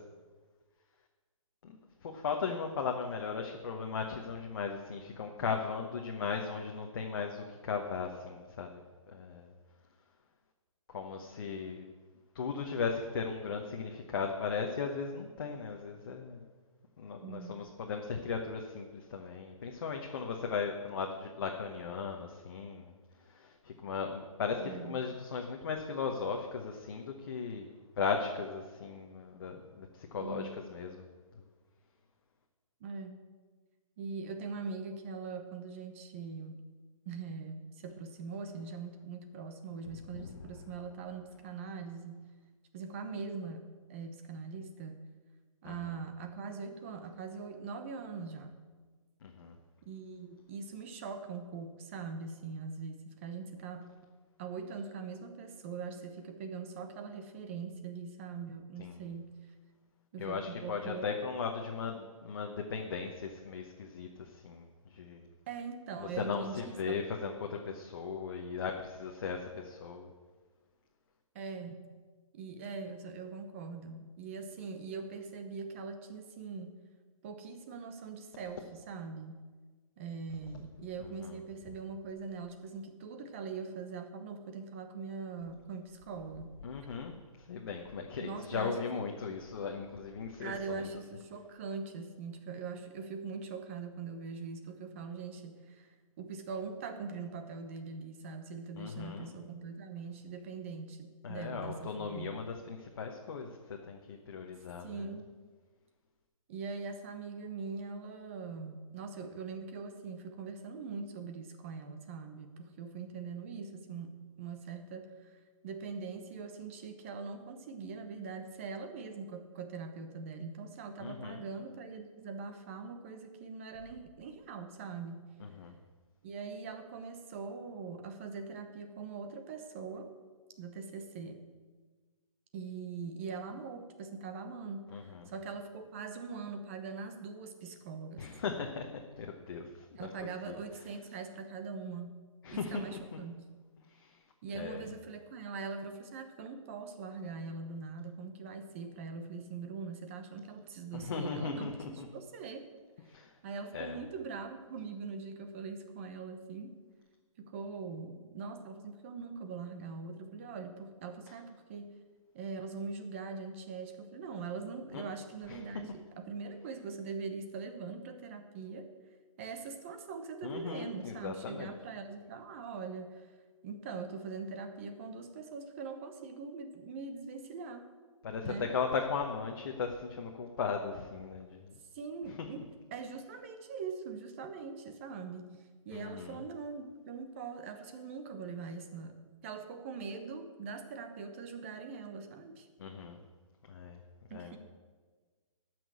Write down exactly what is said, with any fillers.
Por falta de uma palavra melhor, acho que problematizam demais, assim, ficam cavando demais onde não tem mais o que cavar, assim, sabe? É, como se tudo tivesse que ter um grande significado, parece, e às vezes não tem, né? Às vezes é. no- Nós somos, podemos ser criaturas simples também. Principalmente quando você vai para um lado de lacaniano, assim. Fica uma, parece que fica umas discussões muito mais filosóficas, assim, do que práticas, assim, da- da- Sim, psicológicas mesmo. é. E eu tenho uma amiga que ela, quando a gente eh, se aproximou, assim, a gente é muito, muito próxima hoje, mas quando a gente se aproximou, ela estava no psicanálise, tipo assim, com a mesma eh, psicanalista Uhum, há, há quase oito anos, há quase oi- nove anos já. uhum, E isso me choca um pouco, sabe? Assim, às vezes, você fica, gente, você tá há oito anos com a mesma pessoa, eu acho que você fica pegando só aquela referência ali, sabe? Eu não sim. sei, eu Eu fico acho um que pode pouco. até ir para um lado de uma, uma dependência es- meio esquisita, assim, de É, então, você eu não se entendi isso. ver fazendo com outra pessoa e, ah, precisa ser essa pessoa. É, e é, eu, eu concordo. E assim, e eu percebia que ela tinha assim pouquíssima noção de self, sabe? É, e aí eu comecei a Uhum, perceber uma coisa nela, tipo assim, que tudo que ela ia fazer, ela falava, não, porque eu tenho que falar com a minha, com a minha psicóloga. uhum, sei bem como é que é isso. Nossa, eu Já acho ouvi isso, muito isso, inclusive em cara, eu sessões, acho isso assim. chocante, assim, tipo, eu acho, eu fico muito chocada quando eu vejo isso, porque eu falo, gente, o psicólogo não tá cumprindo o papel dele ali, sabe? Se ele tá deixando a Uhum. pessoa completamente dependente É, a dela dessa autonomia é forma. uma das principais coisas que você tem que priorizar, né? Sim. E aí, essa amiga minha, ela. Nossa, eu, eu lembro que eu, assim, fui conversando muito sobre isso com ela, sabe? Porque eu fui entendendo isso, assim, um- uma certa dependência e eu senti que ela não conseguia, na verdade, ser ela mesma com a, com a terapeuta dela. Então, assim, ela estava Uhum, pagando para ir ali desabafar uma coisa que não era nem, nem real, sabe? uhum, E aí, ela começou a fazer terapia com uma outra pessoa da T C C. E, e ela amou, tipo assim, tava amando. uhum. Só que ela ficou quase um ano pagando as duas psicólogas. Meu Deus, não Ela é pagava possível. oitocentos reais pra cada uma. Isso que é o mais chocante. E aí uma É. vez eu falei com ela, aí ela virou e falou assim, ah, porque eu não posso largar ela do nada, como que vai ser pra ela? Eu falei assim, Bruna, você tá achando que ela precisa de você? Ela não precisa de você. Aí ela ficou É. muito brava comigo no dia que eu falei isso com ela, assim. Ficou, nossa, ela falou assim, porque eu nunca vou largar a outra. Eu falei, olha, por... ela falou assim, ah, é porque é, elas vão me julgar de antiética. Eu falei, não, elas não, eu acho que, na verdade, a primeira coisa que você deveria estar levando para terapia é essa situação que você está Uhum, vivendo, sabe? Chegar exatamente. para elas e falar, olha, então, eu estou fazendo terapia com duas pessoas porque eu não consigo me, me desvencilhar, Parece até né? que ela tá com um amante e tá se sentindo culpada, assim, né? De... Sim, em- é justamente isso, justamente, sabe? E aí ela falou, Uhum, não, eu não posso. Ela falou assim, eu nunca vou levar isso na... Porque ela ficou com medo das terapeutas julgarem ela, sabe? uhum. É, é.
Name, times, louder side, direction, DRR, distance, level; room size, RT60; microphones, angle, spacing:
voice 1, 2.0-8.8 9.1-9.5 10.9-11.9 12.3-16.4 17.0-22.9 23.3-27.7 28.0-31.1 40.2-40.3 45.6-45.7 49.2-49.5 58.8-58.9 60.2-65.2 66.0-70.1 81.2-81.4 86.6-87.1 87.5-90.9 98.7-99.3 101.2-103.6 103.9-105.1 121.0-121.4 125.6-125.7 134.9-135.3 138.2-138.9 139.2-139.7 140.0-140.1 140.4-140.6 142.4-143.2 144.0-144.2 144.5-144.9 150.9-152.1 153.1-153.3 153.7-154.0 164.9-165.0 165.5-165.6 170.4-171.7 178.2-181.7 182.3-182.4 185.9-186.4 192.8-193.2 193.7-194.0 194.3-194.6, left 5 dB, 40° left, 2 dB, 1.0 m, -37 dB
voice 2, 17.2-17.6 24.6-25.0 30.2-30.5 32.8-33.2 34.0-36.6 37.1-42.3 42.7-45.0 45.6-48.5 49.8-53.9 54.4-59.4 60.1-61.1 65.5-67.0 71.3-71.9 72.3-76.8 77.2-79.4 80.0-86.6 88.2-89.0 89.3-89.4 90.4-102.4 104.8-105.3 106.5-115.3 115.6-125.3 126.2-130.1 130.6-131.4 132.5-138.3 139.9-142.2 142.5-143.4 144.4-152.7 153.4-156.7 157.4-161.9 162.3-168.9 169.4-173.2 173.6-177.9 178.4-178.7 181.9-185.6 185.8-192.7 194.3-194.6, right 5 dB, 25° right, 7 dB, 0.9 m, -42 dB
12.5 x 6.1 x 8.2 m, 1.4 s
hypercardioid pair, 170°, 18 cm